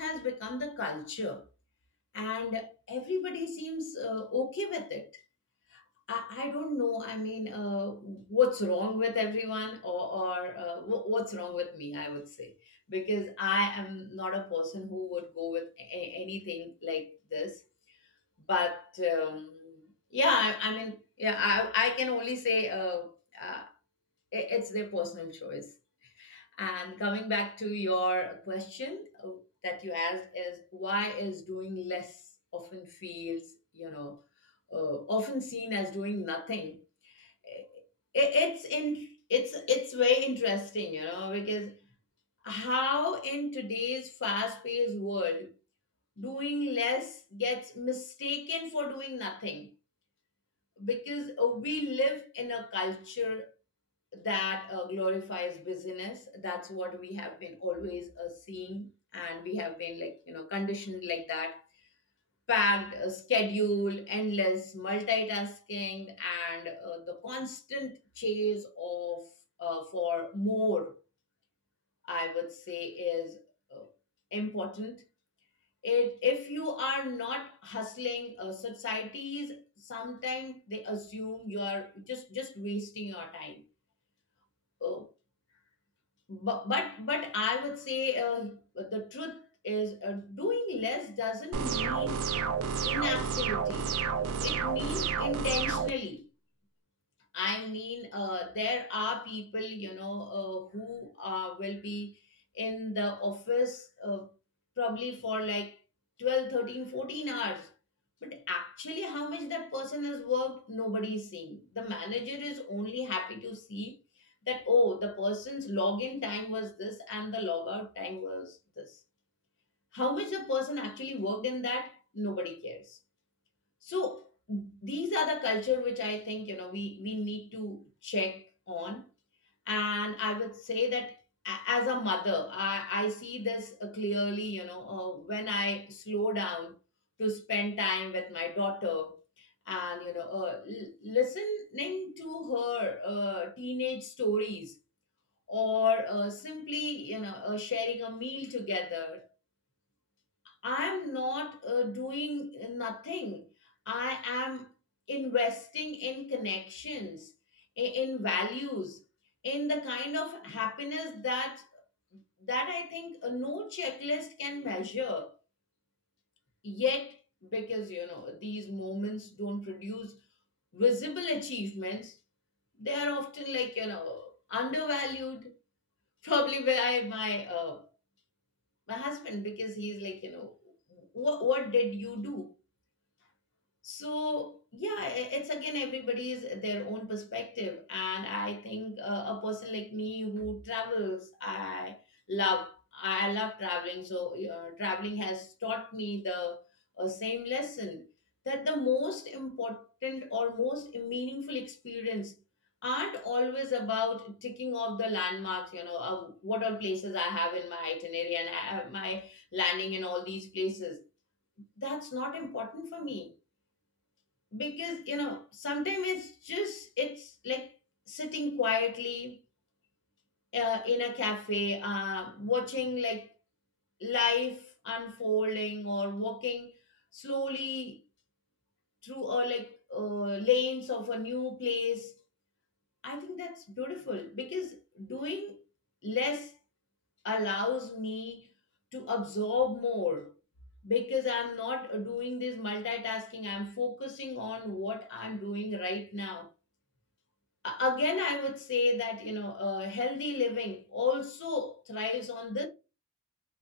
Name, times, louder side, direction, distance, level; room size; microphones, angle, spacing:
voice 1, 0.0-1.4 2.1-5.2 5.7-5.8 6.1-17.6 18.5-19.8 20.1-23.7 24.3-25.7 26.2-29.4 29.6-32.2 32.5-33.4 33.7-34.2 34.7-36.8 37.2-37.6 38.1-41.7 42.4-45.5 46.2-49.7 50.8-53.5 54.1-61.6 62.5-69.3 69.6-70.9 72.1-73.4 73.7-73.9 74.3-75.0 75.8-83.6 84.8-85.1 86.3-92.3 92.8-93.9 94.4-96.2 97.3-102.1 102.5-104.3 104.8-105.7 106.2-107.7 108.2-113.9 114.5-118.9 119.9-123.0 123.8-129.1 129.7-131.2 131.4-136.7 137.2-139.2 139.7-144.7 145.5-149.3 150.6-153.4 153.9-154.7 155.1-157.3 157.8-159.0 159.4-161.8 162.1-165.3 166.6-170.2 170.7-172.2 172.8-175.5 176.2-177.8 178.9-180.5 180.9-182.5 183.8-192.0 192.3-196.6 197.0-198.0 198.5-202.3 202.8-211.0 211.8-213.3 214.5-217.7 218.1-219.4 220.5-223.3 224.0-226.7 227.1-228.0 229.0-232.1 233.0-235.5 236.0-236.5 237.2-238.5 238.9-240.3 240.8-246.5 247.6-252.7, left 3 dB, 55° left, 0.7 m, -33 dB
sound 1, 91.5-95.9, right 6 dB, 65° right, 0.3 m, -30 dB
3.7 x 2.0 x 2.6 m
head